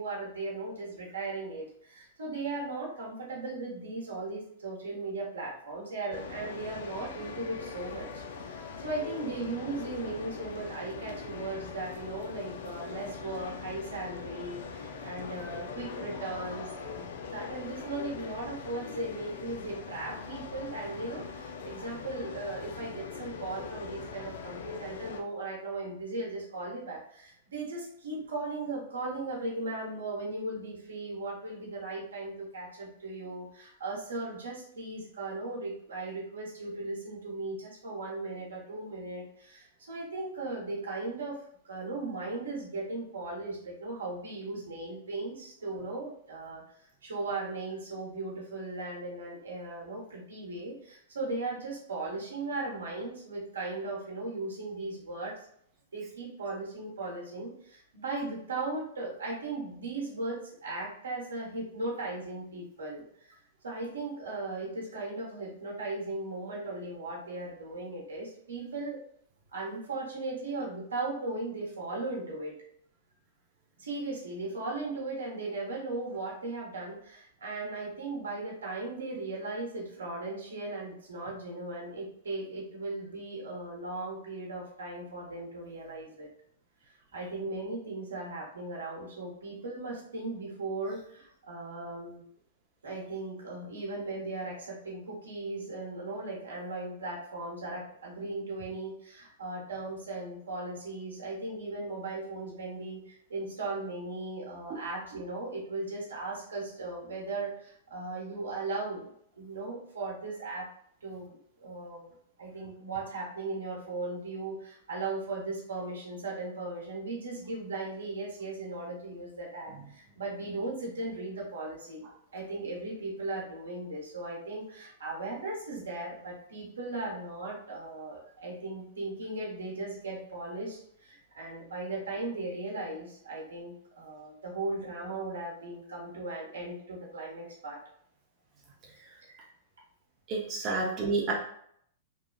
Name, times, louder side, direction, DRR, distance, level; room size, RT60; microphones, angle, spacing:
voice 1, 0.0-55.4 55.9-63.3 63.6-69.0 69.5-72.6 73.8-86.3 87.1-92.2 92.8-109.1 109.3-110.7 111.0-122.0 122.3-137.8, right 2 dB, 80° right, -3 dB, 1.0 m, -37 dB
sound 1, 6.1-25.2, left 5 dB, 65° left, 0.4 m, -41 dB
voice 2, 140.3-141.3, right 3 dB, 35° right, -2 dB, 0.6 m, -30 dB
3.1 x 2.3 x 2.2 m, 0.68 s
hypercardioid pair, 110°, 0 cm